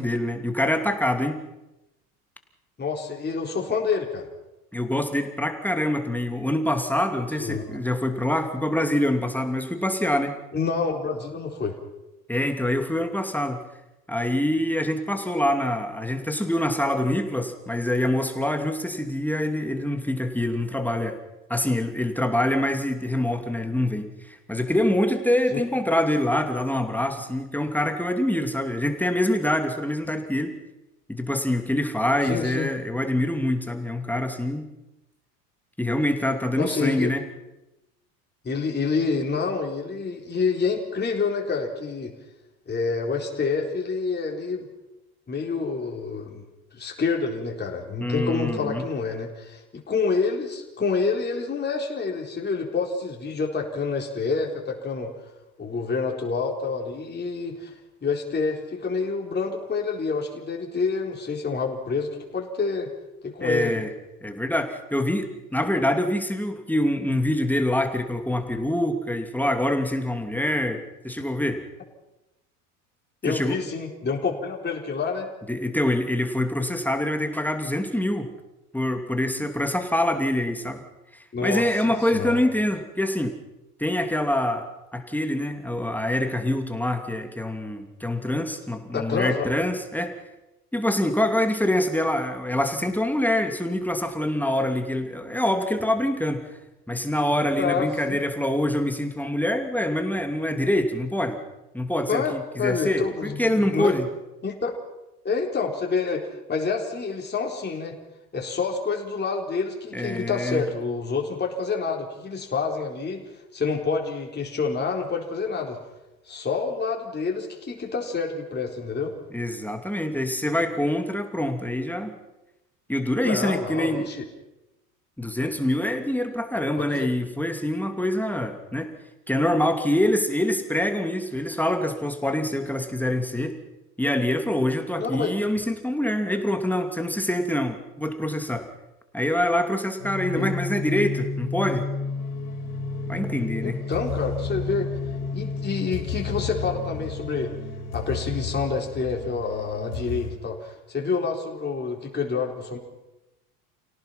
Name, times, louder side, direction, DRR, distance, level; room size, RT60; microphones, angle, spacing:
voice 1, 0.0-1.4 4.7-10.4 12.3-13.6 14.1-21.2 21.5-30.5 31.1-34.6 35.8-37.2 48.0-48.8 63.4-63.9 64.2-71.6 73.3-73.6 75.5-78.3 78.7-80.8 81.4-83.3 83.8-84.7 84.9-90.2 90.7-96.4 96.9-101.4 101.7-104.1 109.9-110.6 119.3-122.1 122.9-124.0 125.2-128.9 129.3-133.6 134.0-138.7 139.1-141.9 143.1-143.8, left 1 dB, 5° left, 5 dB, 2.6 m, -25 dB
voice 2, 2.8-4.3 7.4-7.7 10.5-11.8 25.5-25.6 32.2-32.7 36.5-37.1 38.4-42.1 42.7-44.7 45.3-46.4 46.7-55.1 55.6-57.7 58.0-62.9 63.2-63.8 71.2-71.3 73.2-75.3 81.3-81.6 82.0-82.4 88.9-89.6 97.6-98.2 102.1-102.3 102.6-103.4 103.7-103.9 104.4-104.7 105.2-107.9 108.3-113.2 113.5-115.8 116.3-119.1 123.2-124.2 126.8-127.1 135.0-135.3 140.4-140.5 143.6-144.9 145.3-147.6 147.9-152.8, left 4 dB, 20° left, 0 dB, 4.3 m, -27 dB
sound 1, 140.0-150.3, left 4 dB, 70° left, 4.0 m, -31 dB
29.5 x 18.0 x 5.9 m, 0.95 s
hypercardioid pair, 75°, 46 cm